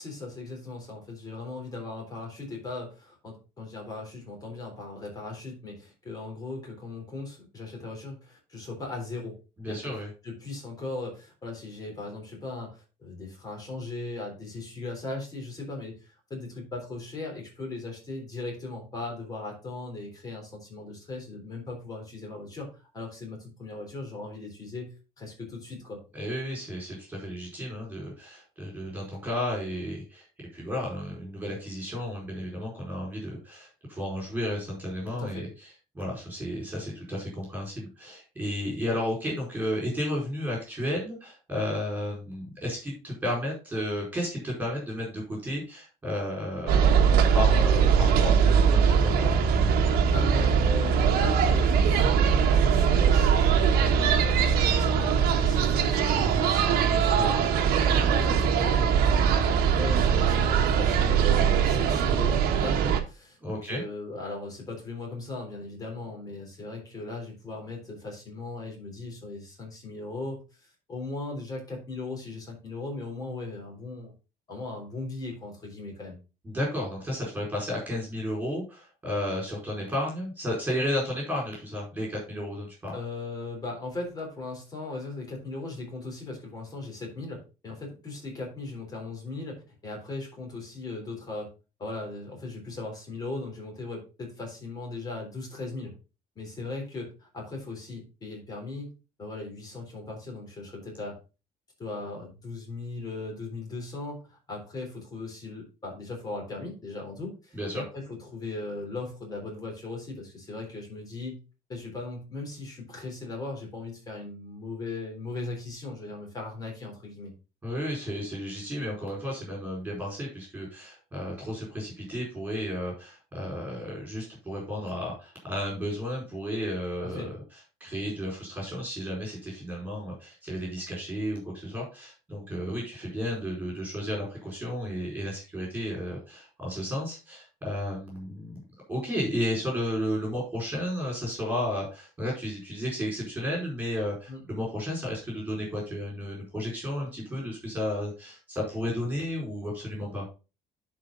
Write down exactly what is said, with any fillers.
C'est ça, c'est exactement ça. En fait, j'ai vraiment envie d'avoir un parachute et pas, en quand je dis un parachute, je m'entends bien, pas un vrai parachute, mais que en gros, que quand on compte, que j'achète la voiture, que je sois pas à zéro. Bien Que sûr, oui. je puisse encore, heu, voilà, si j'ai par exemple, je sais pas, hein, heu, des freins à changer, à des essuie-glaces à acheter, je sais pas, mais en fait des trucs pas trop chers et que je peux les acheter directement. Pas devoir attendre et créer un sentiment de stress et de même pas pouvoir utiliser ma voiture, alors que c'est ma toute première voiture, j'aurais envie d'utiliser presque tout de suite, quoi. Et oui, oui, c'est c'est tout à fait légitime, hein, de de de dans ton cas et et puis voilà, heu, une nouvelle acquisition, bien évidemment qu'on a envie de de pouvoir en jouir Tout instantanément à et fait. voilà, ça c'est ça c'est tout à fait compréhensible et et alors OK, donc heu et tes revenus actuels, hem, est-ce qu'ils te permettent, heu, qu'est-ce qu'ils te permettent de mettre de côté, heu, par, heu, par mois? Donc OK, heu, alors c'est pas tous les mois comme ça, hein, bien évidemment, mais c'est vrai que là, je vais pouvoir mettre facilement, allez, je me dis sur les cinq six mille euros, au moins déjà quatre mille euros si j'ai cinq mille euros, mais au moins, ouais, un bon vraiment «un bon billet» quoi, entre guillemets, quand même. d'accord, donc ça, ça te ferait passer à quinze mille euros heu, sur ton épargne. Ça ça irait dans ton épargne tout ça, les quatre mille euros dont tu parles? Heu, bah, en fait, là, pour l'instant, on va dire les quatre mille euros je les compte aussi parce que pour l'instant, j'ai sept mille et en fait, plus les quatre mille je vais monter à onze mille et après je compte aussi, heu, d'autres, heu, voilà, heu, en fait, je vais plus avoir six mille euros donc je vais monter, ouais, peut-être facilement déjà à douze treize mille. Mais c'est vrai qu'après, il faut aussi payer le permis, bah, voilà, huit cents qui vont partir donc je je serai peut-être à plutôt à douze mille, heu, douze mille deux cents. Après, il faut trouver aussi le bah, déjà, il faut avoir le permis, déjà avant tout Bien et sûr. après, il faut trouver, heu, l'offre de la bonne voiture aussi parce que c'est vrai que je me dis fait, je vais pas non même si je suis pressé de l'avoir, j'ai pas envie de faire une mauvais une mauvaise acquisition, je veux dire me faire «arnaquer» entre guillemets. Oui, oui, c'est c'est légitime et encore une fois, c'est même, heu, bien pensé puisque, heu, trop se précipiter pourrait, heu heu, juste pour répondre à à un besoin, pourrait, Tout à fait. heu, créer de la frustration si jamais c'était finalement, heu, s'il y avait des vices cachés ou quoi que ce soit. Donc, heu, oui, tu fais bien de de de choisir la précaution et et la sécurité, heu, en ce sens. Hem, OK et sur le le le mois prochain, heu, ça sera, heu, là tu tu disais que c'est exceptionnel, mais, heu, Mmh. le mois prochain, ça risque de donner quoi? Tu as une, une projection un petit peu de ce que ça ça pourrait donner ou absolument pas?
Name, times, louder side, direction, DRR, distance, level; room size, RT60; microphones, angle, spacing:
voice 1, 0.0-9.4 9.7-26.0 35.2-35.5 50.1-57.4 57.7-74.1 74.5-76.2 82.9-91.5 91.8-96.0 96.4-98.9 99.2-101.2 101.8-111.4 111.7-117.3 127.0-127.3 144.3-144.4, left 3 dB, 25° left, 0 dB, 3.6 m, -38 dB
voice 2, 9.6-10.1 26.1-30.2 30.5-35.7 35.9-49.4 63.4-63.8 76.4-82.9 107.5-107.8 117.6-127.3 127.8-138.6 138.9-150.2, left 1 dB, 10° right, -3 dB, 4.8 m, -33 dB
sound 1, 46.7-63.0, right 7 dB, 70° right, 1.3 m, -22 dB
10.5 x 4.9 x 3.8 m, 0.31 s
cardioid pair, 170°, 16 cm